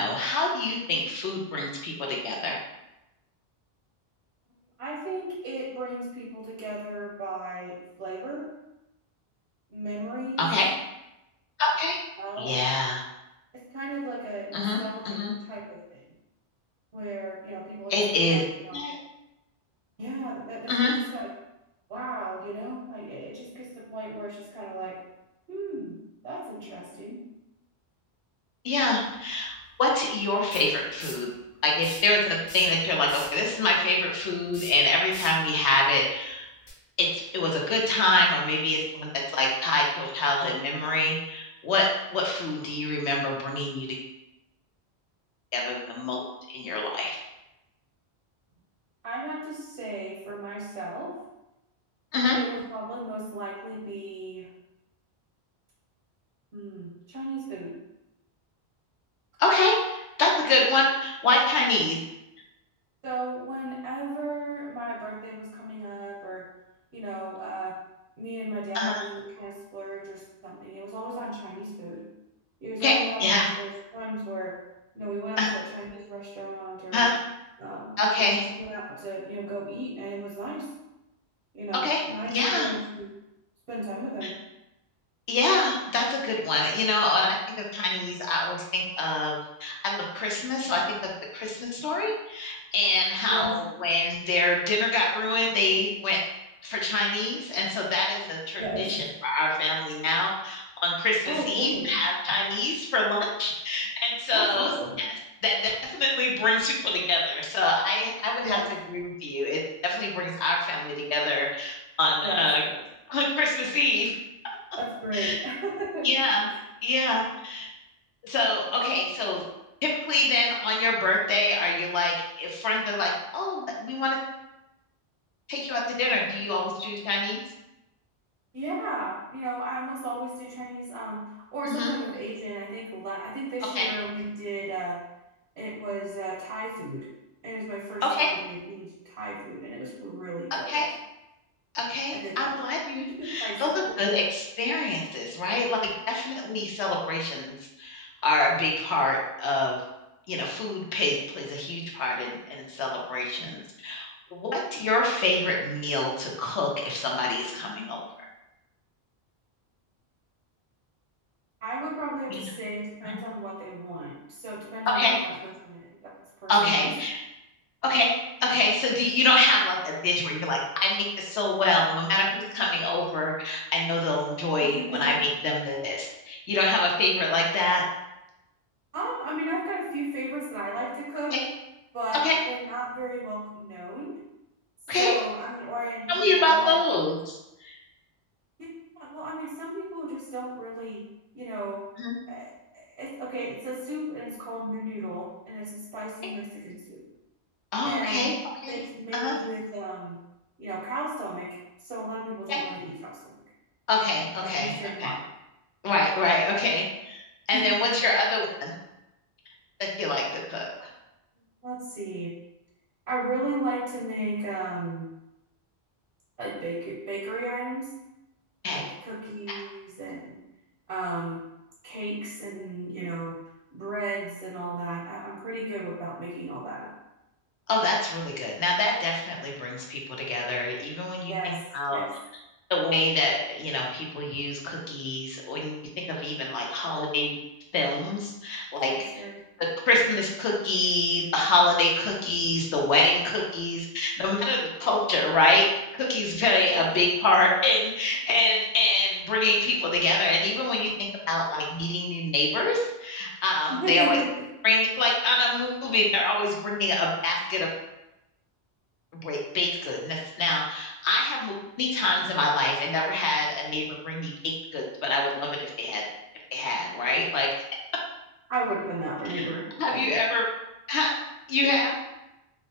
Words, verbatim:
Oh, how do you think food brings people together? I think it brings people together by flavor, memories. Okay. Okay. Oh, Yeah. it's kind of like a Mhm, nostalgic mhm. type of thing where, you know, people are It just is. like, you know, yeah, the, the food Mhm. just kind of, wow, you know, like it, it just gets to the point where it's just kind of like, hmm, that's interesting. Yeah. What's your favorite food? Like, if there's a thing that you're like, "Okay, this is my favorite food, and every time we have it, it's it was a good time," or maybe it's one that's, like, tied to a childhood memory. What what food do you remember bringing you together the most in your life? I have to say for myself, Mhm. it would probably most likely be hmm, Chinese food. Okay. That's a good one. Why Chinese? So whenever my birthday was coming up or, you know, uh, me and my dad, Uh-huh. we would kind of splurge or something. It was always on Chinese food. It was Okay. always on Yeah. those those times where, you know, we went out to a Chinese restaurant or Uh-huh. um, we Okay. just went out to, you know, go eat and it was nice, you know, Okay. nice to be Yeah. able to spend time with them. Yeah, that's a good one. You know, when I think of Chinese, I always think of I love Christmas, so I think of The Christmas Story and Yes. how when their dinner got ruined, they went for Chinese, and so that is a tradition Yes. for our family now on Christmas Oh, Eve to really? have Chinese for lunch, and That's so, awesome. yes, that definitely brings people together. So I I would have to Yes. agree with you. It definitely brings our family together on, Yes. uh, Yes. on Christmas Eve. That's great. Yeah, yeah. So, okay, so typically then on your birthday, are you like, if friends are like, "Oh, but we wanna take you out to dinner," do you always choose Chinese? Yeah, you know, I almost always do Chinese, um, or some Mhm. type of Asian. I think la I think this Okay. year we did, uh, it was, uh, Thai food, and it was my first Okay. time doing eating Thai food, and it was really Okay. good. I Okay. did I'm like it. glad you those Spicy. are good experiences, right? Like, definitely celebrations are a big part of you know, food pay plays a huge part in in celebrations. What's your favorite meal to cook if somebody is coming over? I would probably have to Yeah. say it depends on what they want. So depending on Okay. what that person is, that this person Okay. is. Okay. Okay. So do you don't have like a dish where you're like, I make this so well, no matter who's coming over, I know they'll enjoy when I make them this. You don't have a favorite like that? Um, I mean, I've got a few favorites that I like to Okay. cook, but Okay. they're not very well c known. Okay. So, I mean, or and Tell me people are about like, those. yeah, well, I mean, some people just don't really, you know, Mhm. uh, it's okay. It's a soup and it's called noodle, and it's a spicy Okay. Mexican soup, Oh, and okay. Okay. it's Uh-huh. made with, um, you know, cow stomach. So a lot of people don't Okay. want to eat cow stomach. Okay. I Okay. understand Okay. why. Right. Right. Okay. And then what's your other one that you like to cook? Let's see. I really like to make um like bake bakery items, Okay. like cookies and um cakes and you know breads and all that. I- I'm pretty good about making all that. Oh, that's really good. Now that definitely brings people together, even when you think Yes, about yes. the way that, you know, people use cookies, when you think of even, like, holiday films, like Yes, yes. the Christmas cookie, the holiday cookies, the wedding cookies, no matter the culture, right? Cookies play a Yes. big part in in in bringing people together, and even when you think about, like, meeting new neighbors, um, they always bring like, on a movie, they're always bringing a basket of Wait, baked goodness. Now, I have moved many times in my life and never had a neighbor bring me baked goods, but I would love it if they had if they had, right? Like, I would have been that neighbor. have you ever ha you have?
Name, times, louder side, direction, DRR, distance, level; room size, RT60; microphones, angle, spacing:
voice 1, 0.0-2.6 10.4-10.7 11.6-12.0 12.4-13.0 14.5-15.3 17.9-18.4 18.7-19.0 20.7-21.0 28.6-31.3 31.6-36.5 37.0-44.0 45.5-46.2 46.5-47.2 52.1-52.4 59.4-62.0 68.7-69.0 72.8-73.5 75.4-75.6 76.9-77.2 78.0-78.4 81.8-82.0 82.3-82.7 84.2-84.3 85.3-90.8 91.3-96.2 96.6-104.7 105.0-105.1 105.4-108.6 108.9-112.6 113.1-114.1 115.1-115.4 116.0-116.5 116.8-117.7 118.2-119.4 119.8-124.2 125.5-127.4 131.6-132.0 133.7-133.9 138.0-138.3 140.7-140.9 141.7-149.8 150.3-158.0 162.3-162.5 163.0-163.2 164.9-165.2 166.5-167.2 167.8-168.1 168.4-177.8 181.3-181.4 182.2-182.4 184.9-185.1 186.1-187.8 192.0-192.2 197.7-198.4 198.6-198.8 199.1-199.4 202.5-202.6 203.9-205.1 205.8-207.2 207.5-208.7 209.8-210.7 218.6-218.8 227.7-230.0 230.3-232.0 232.7-237.4 237.7-239.2 239.6-245.6 246.0-254.2 254.6-257.7 259.2-266.0 266.5-267.5 269.3-269.5 269.8-270.4 270.9-271.1 271.5-272.0, left 2 dB, 90° left, 0 dB, 0.9 m, -26 dB
voice 2, 4.8-8.5 9.7-10.4 12.2-12.6 13.7-16.0 16.9-18.8 20.0-21.3 21.9-25.0 25.5-25.9 26.2-27.2 49.0-51.2 52.3-54.5 56.5-57.7 63.0-66.5 66.9-67.8 68.2-72.0 72.6-74.6 74.9-77.1 77.6-80.7 81.5-83.1 83.7-84.4 93.3-93.5 98.6-98.9 101.3-101.9 104.3-105.0 108.5-108.7 112.2-112.8 114.8-116.1 116.5-116.6 128.5-135.0 135.6-137.1 137.4-140.8 142.2-142.5 143.2-143.9 161.6-166.1 166.4-166.9 174.7-175.2 178.9-181.3 181.9-184.2 185.0-186.7 188.6-188.7 189.0-191.0 191.3-191.8 192.3-197.0 197.8-198.3 198.7-200.2 200.6-203.4 204.4-205.2 207.5-207.9 211.6-212.3 213.1-215.1 216.4-217.9 218.7-220.4 220.9-221.4 221.8-223.3 223.7-226.9 231.3-231.5 231.9-232.1 239.0-239.4 246.7-246.8 253.7-254.3 268.5-270.3, right 2 dB, 75° right, -5 dB, 0.9 m, -34 dB
spray bottle, 29.0-29.1 30.5-31.3 31.7-32.1 32.4-33.4 34.5-35.4 36.6-36.7, left 1 dB, 60° left, 1.0 m, -41 dB
2.4 x 2.0 x 2.7 m, 0.90 s
omnidirectional pair, 1.1 m